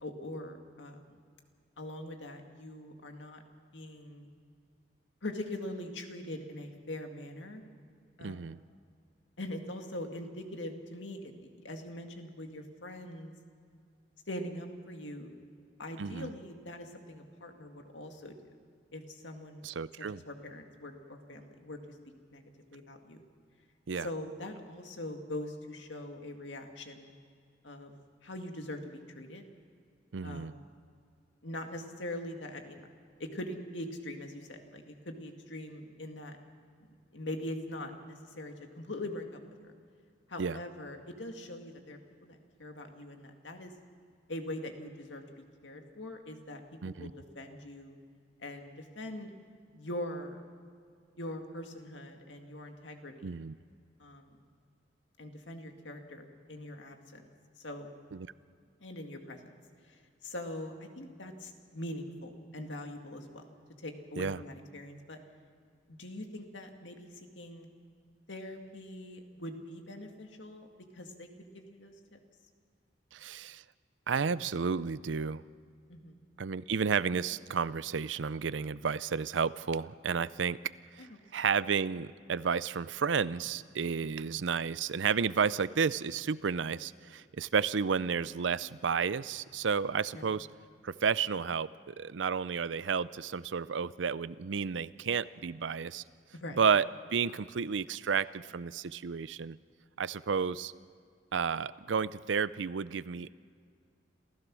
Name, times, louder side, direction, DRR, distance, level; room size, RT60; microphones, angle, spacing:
voice 1, 0.0-1.2 1.8-3.4 3.7-4.3 5.2-7.6 8.2-8.5 9.4-13.3 14.3-15.3 15.8-18.3 18.9-19.7 20.1-21.8 22.3-22.4 22.7-23.2 24.0-27.1 27.6-28.0 28.2-29.4 30.2-30.7 31.4-32.9 33.2-36.4 37.1-39.7 40.3-43.7 44.3-48.0 48.4-49.3 49.7-50.4 51.2-53.4 54.0-54.4 55.2-57.2 57.6-57.9 58.8-59.5 59.9-63.4 63.8-65.2 65.9-67.7 68.3-70.7 70.9-71.3 71.5-72.2 75.9-76.2 81.0-81.2 90.1-90.3 96.3-96.6, left 1 dB, 80° left, 4 dB, 2.1 m, -42 dB
voice 2, 8.2-8.6 16.0-16.3 19.6-20.2 23.9-24.1 30.1-30.5 40.4-40.6 46.8-47.1 53.2-53.5 58.1-58.3 64.2-64.4 73.1-73.6 74.1-75.4 76.4-80.6 81.3-90.5 90.8-96.0 96.6-99.6 100.0-100.7 101.3-103.4, right 6 dB, 85° right, 17 dB, 0.5 m, -32 dB
27.5 x 15.0 x 6.2 m, 2.2 s
head